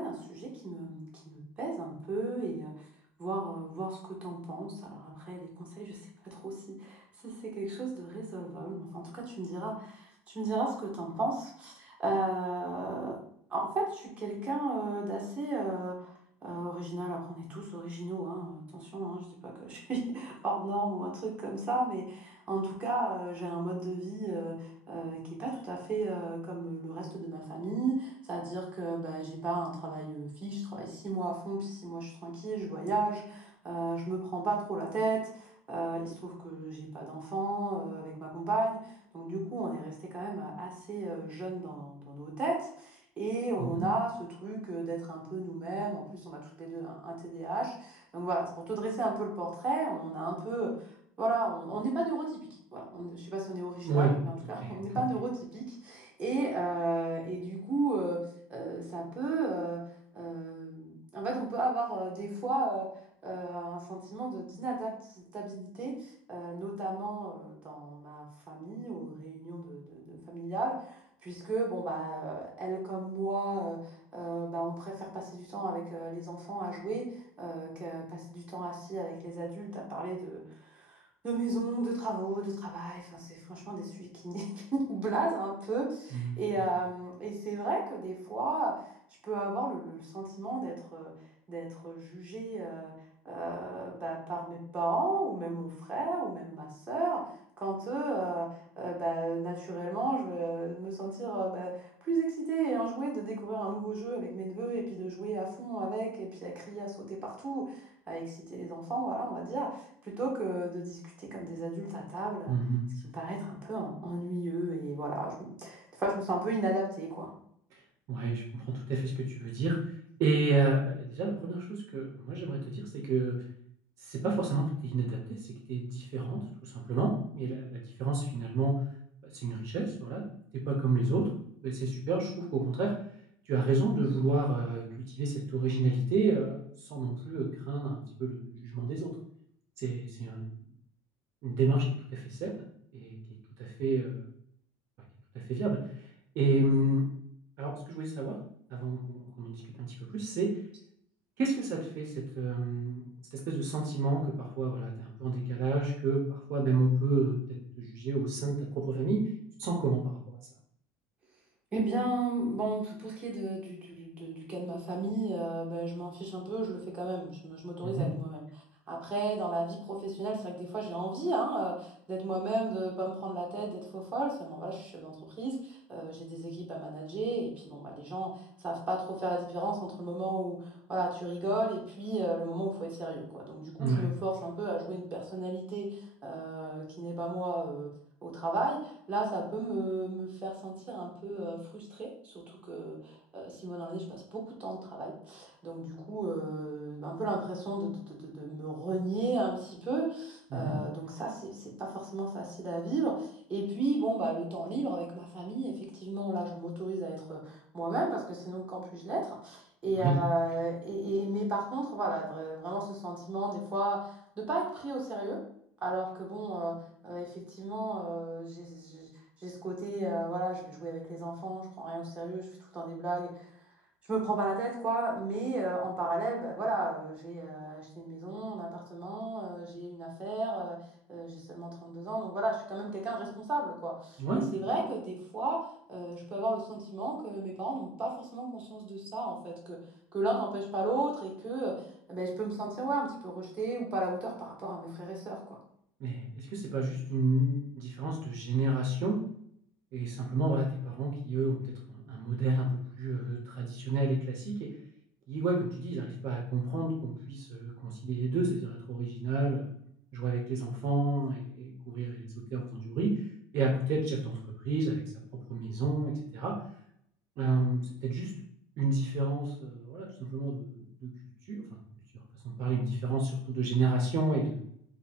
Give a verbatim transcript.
Un sujet qui me qui me pèse un peu et heu, voir, heu, voir ce que tu en penses. Alors après les conseils, je sais pas trop si si c'est quelque chose de résolvable. Enfin, en tout cas, tu me diras tu me diras ce que tu en penses. Heu, En fait, je suis quelqu'un, heu, d'assez, heu heu, original. Alors on est tous originaux, hein, attention, hein, je dis pas que je suis hors norme ou un truc comme ça, mais en tout cas, heu, j'ai un mode de vie, heu heu, qui est pas tout à fait, heu, comme le reste de ma famille. C'est-à-dire que, bah, j'ai pas un travail, heu, fixe, je travaille six mois à fond, puis six mois je suis tranquille, je voyage, heu, je me prends pas trop la tête. Heu, il se trouve que j'ai pas d'enfant, heu, avec ma compagne, donc du coup, on est resté quand même, heu, assez, heu, jeunes dans dans nos têtes et on Mmh. a ce truc, heu, d'être un peu nous-mêmes. En plus, on a toutes les deux un un T D A H, donc voilà, c'est pour te dresser un peu le portrait. On a un peu, voilà, on on n'est pas neurotypique, voilà. On je sais pas si on est original, Oui, mais en tout cas, OK. on n'est pas neurotypique et heu et du coup, heu heu, ça peut, heu, hem, en fait, on peut avoir, heu, des fois, heu heu, un sentiment de d'inadaptabilité, heu, notamment, heu, dans ma famille, aux réunions de de de familiales, puisque bon, bah, heu, elle comme moi, heu heu, bah, on préfère passer du temps avec, heu, les enfants à jouer, heu, que passer du temps assis avec les adultes à parler de de maison, de travaux, de travail. Enfin, c'est franchement des sujets qui qui nous blasent un peu et Mmh. hem et c'est vrai que des fois, je peux avoir le le sentiment d'être, heu, d'être jugée, heu heu, bah, par mes parents ou même mon frère ou même ma sœur quand eux, heu heu, bah, heu, naturellement, je vais me sentir, heu, bah, plus excitée et enjouée de découvrir un nouveau jeu avec mes neveux et puis de jouer à fond avec et puis à crier, à sauter partout, à exciter les enfants, voilà, on va dire, plutôt que de discuter comme des adultes à table, Mmh. ce qui me paraît être un peu en ennuyeux et voilà, je me des fois, je me sens un peu inadaptée, quoi. Ouais, je comprends tout à fait ce que tu veux dire et heu, déjà la première chose que moi j'aimerais te dire, c'est que c'est pas forcément que tu es inadaptée, c'est que tu es différente tout simplement et la la différence finalement, bah, c'est une richesse, voilà. Tu es pas comme les autres, beh, c'est super. Je trouve qu'au contraire, tu as raison de vouloir, heu, cultiver cette originalité, heu, sans non plus, heu, craindre un petit peu le le jugement des autres. C'est c'est un une démarche qui est tout à fait saine et qui est tout à fait, heu, bah, qui est tout à fait viable. Et mmh, alors ce que je voulais savoir, avant qu'on qu'on en discute un petit peu plus, c'est qu'est-ce que ça te fait cette, hem, cette espèce de sentiment que parfois, voilà, tu es un peu en décalage, que parfois même on peut, heu, peut-être te juger au sein de ta propre famille? Tu te sens comment par rapport à ça? Eh bien, bon, pour ce qui est de du du de du cas de ma famille, heu, bah, je m'en fiche un peu, je le fais quand même. Je me je m'autorise à Mmh. être moi-même. Après, dans la vie professionnelle, c'est vrai que des fois j'ai envie, hein, heu, d'être moi-même, de pas me prendre la tête, d'être faux-folle. Seulement voilà, je suis chef d'entreprise, heu, j'ai des équipes à manager et puis bon, bah, les gens savent pas trop faire la différence entre le moment où, voilà, tu rigoles et puis, heu, le moment où il faut être sérieux, quoi. Donc du coup, je me Ouais. force un peu à jouer une personnalité, heu, qui n'est pas moi, heu, au travail. Là, ça peut me me faire sentir un peu, heu, frustrée, surtout que, heu, six mois dans l'année, je passe beaucoup de temps au travail. Donc du coup, heu, un peu l'impression de de de de de me renier un petit peu, Mmh. heu, donc ça, c'est c'est pas forcément facile à vivre et puis bon, bah, le temps libre avec ma famille, effectivement, là, je m'autorise à être, heu, moi-même parce que sinon quand puis-je l'être? Et Oui. heu et et mais par contre, voilà, vrai vraiment ce sentiment des fois de pas être pris au sérieux alors que bon, heu Heu, effectivement, heu, j'ai j'ai j'ai ce côté, heu, voilà, je vais jouer avec les enfants, je prends rien au sérieux, je fais tout le temps des blagues. Je me prends pas la tête, quoi, mais heu, en parallèle, bah, voilà, heu, j'ai, heu, acheté une maison, un appartement, heu, j'ai une affaire, heu heu, j'ai seulement trente-deux ans, donc voilà, je suis quand même quelqu'un de responsable, quoi. Et Ouais. c'est vrai que des fois, heu, je peux avoir le sentiment que mes parents n'ont pas forcément conscience de ça, en fait, que que l'un n'empêche pas l'autre et que, heu, beh, je peux me sentir, ouais, un petit peu rejetée ou pas à la hauteur par rapport à mes frères et sœurs, quoi. Mais est-ce que c'est pas juste une différence de génération? Et simplement, voilà, tes parents qui, eux, ont peut-être un un modèle un peu plus, heu, traditionnel et classique et qui, ouais, comme tu dis, ils n'arrivent pas à comprendre qu'on puisse, heu, concilier les deux, c'est-à-dire être original, heu, jouer avec les enfants et et courir et sauter en faisant du bruit et à côté être chef d'entreprise avec sa propre maison et cetera. Hem, c'est peut-être juste une différence, heu, voilà, tout simplement de de culture, enfin de culture, façon de parler, une différence surtout de génération et de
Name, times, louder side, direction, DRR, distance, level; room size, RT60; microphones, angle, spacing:
voice 1, 0.0-2.7 3.2-6.0 6.2-10.1 10.3-13.2 13.5-16.1 16.4-50.7 51.2-52.4 52.7-58.2 58.5-59.8 60.1-62.9 63.2-81.0 81.2-88.7 89.2-91.1 91.5-92.9 93.2-97.2 97.6-98.5 98.8-112.6 113.1-117.3 161.7-168.4 168.9-187.9 188.2-197.9 198.2-215.4 215.8-216.7 217.0-219.1 219.4-223.5 224.1-230.8 231.1-235.6 235.9-239.8 240.1-245.6, right 2 dB, 20° right, -2 dB, 1.0 m, -34 dB
voice 2, 86.1-86.4 112.5-112.8 118.1-119.8 120.2-123.4 124.0-125.2 125.7-128.8 129.4-130.2 130.5-131.3 131.6-132.9 133.5-136.6 136.9-139.1 139.8-140.6 141.4-141.9 142.1-142.5 142.9-143.2 143.6-144.2 145.3-145.8 146.3-147.0 147.6-148.4 148.7-150.5 151.4-153.0 153.3-159.3 159.6-160.4 167.8-168.1 183.8-184.0 200.5-200.8 210.0-210.1 234.2-234.8 246.0-249.2 249.9-251.6 251.9-254.7 255.3-259.7 260.1-263.1 263.5-264.4 264.6-265.0 265.5-266.5 267.4-268.3 268.8-271.1 271.5-271.6 272.4-274.6, right 3 dB, 50° right, 0 dB, 0.8 m, -30 dB
2.7 x 2.7 x 4.2 m, 0.66 s
cardioid pair, 155°, 6 cm